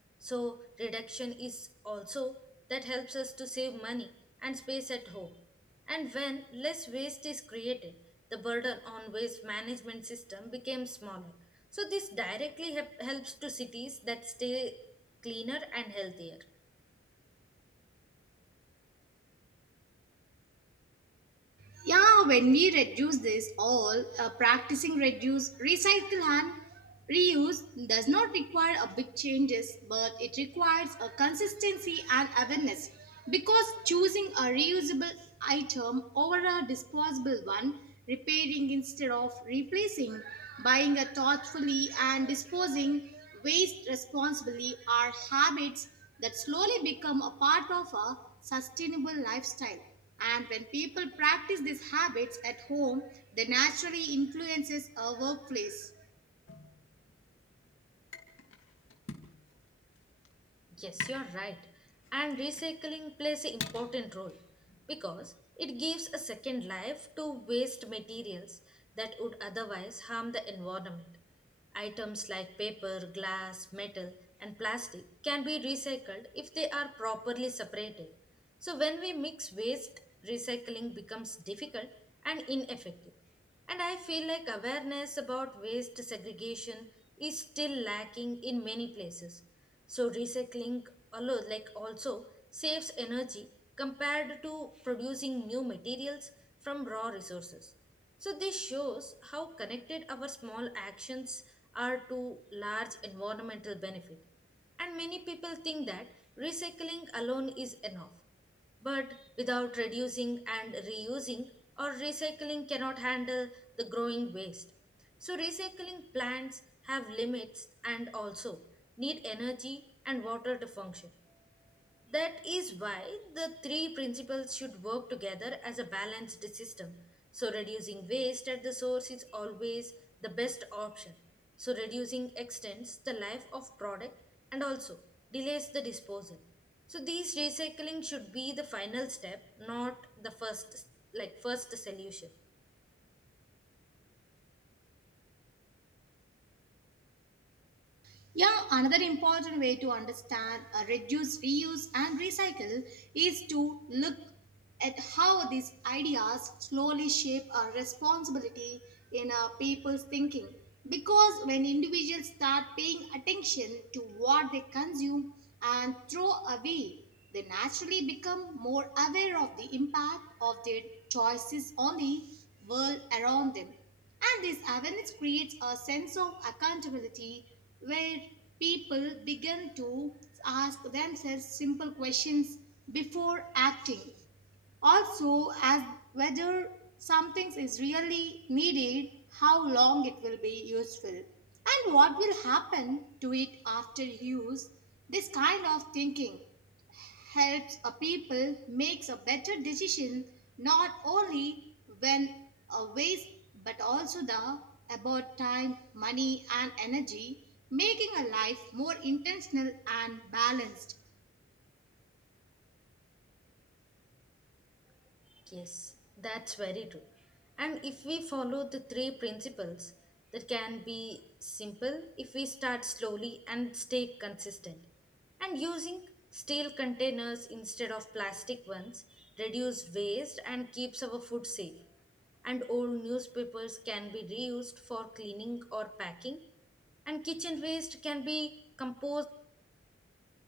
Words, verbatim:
So, reduction is also that helps us to save money and space at home. And when less waste is created, the burden on waste management system became smaller. So, this directly hep- helps to cities that stay cleaner and healthier. Yeah, when we reduce this all, uh, practicing reduce, recycle and reuse does not require a big changes, but it requires a consistency and awareness. Because choosing a reusable item over a disposable one, repairing instead of replacing, buying a thoughtfully and disposing waste responsibly are habits that slowly become a part of a sustainable lifestyle. And when people practice these habits at home, they naturally influences our workplace. Yes, you're right. And recycling plays an important role because it gives a second life to waste materials that would otherwise harm the environment. Items like paper, glass, metal, and plastic can be recycled if they are properly separated. So, when we mix waste, recycling becomes difficult and ineffective. And I feel like awareness about waste segregation is still lacking in many places. So recycling alone like also saves energy compared to producing new materials from raw resources. So this shows how connected our small actions are to large environmental benefit. And many people think that recycling alone is enough. But without reducing and reusing or recycling cannot handle the growing waste. So recycling plants have limits and also need energy and water to function. That is why the three principles should work together as a balanced system. So, reducing waste at the source is always the best option. So, reducing extends the life of product and also delays the disposal. So, these recycling should be the final step, not the first like first solution. Yeah, another important way to understand uh, reduce, reuse, and recycle is to look at how these ideas slowly shape our responsibility in our people's thinking. Because when individuals start paying attention to what they consume and throw away, they naturally become more aware of the impact of their choices on the world around them. And this awareness creates a sense of accountability where people begin to ask themselves simple questions before acting. Also, as whether something is really needed, how long it will be useful, and what will happen to it after use. This kind of thinking helps a people makes a better decision not only when a waste but also the about time, money and energy, making a life more intentional and balanced. Yes, that's very true. And if we follow the three principles, that can be simple if we start slowly and stay consistent. And using steel containers instead of plastic ones reduce waste and keeps our food safe. And old newspapers can be reused for cleaning or packing. And kitchen waste can be composed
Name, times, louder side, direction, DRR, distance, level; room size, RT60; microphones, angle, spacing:
voice 1, 0.2-2.4 2.7-4.1 4.4-5.4 5.9-8.0 8.3-11.4 11.7-14.7 15.2-16.4 60.7-61.7 62.1-64.4 64.9-71.1 71.7-74.1 74.4-78.1 78.6-79.9 80.2-81.9 82.2-83.1 83.7-86.9 87.2-89.4 89.9-92.2 92.5-93.5 93.8-96.3 96.6-97.7 98.2-101.4 101.7-104.2 104.8-106.1 106.4-108.1 108.8-111.5 111.8-114.6 115.2-118.6 119.0-121.1 122.1-127.0 127.3-129.9 130.2-131.2 131.6-134.1 134.5-135.0 135.3-136.4 136.9-140.8 141.1-142.3 215.5-217.1 217.6-219.9 220.3-224.8 225.4-226.0 226.3-231.8 232.4-236.4 237.1-239.3, equal, 5° right, 9 dB, 1.1 m, -38 dB
voice 2, 21.8-37.7 38.1-45.8 46.2-48.2 48.5-49.8 50.2-53.0 53.3-55.9 148.3-154.2 154.8-158.8 159.1-160.5 160.8-165.3 165.6-166.9 167.3-172.2 172.6-173.7 174.2-177.4 177.8-178.3 178.6-180.1 180.4-182.5 182.9-184.1 184.8-186.7 187.0-189.1 189.3-191.2 191.6-194.6 195.1-196.4 196.9-200.2 200.6-201.6 201.9-202.3 202.7-203.2 203.5-204.6 204.9-207.3 207.7-210.8, right 4 dB, 50° right, 12 dB, 0.9 m, -30 dB
sound 1, 56.5-65.3, left 5 dB, 90° left, 2.6 m, -48 dB
29.5 x 27.0 x 3.4 m, 0.66 s
head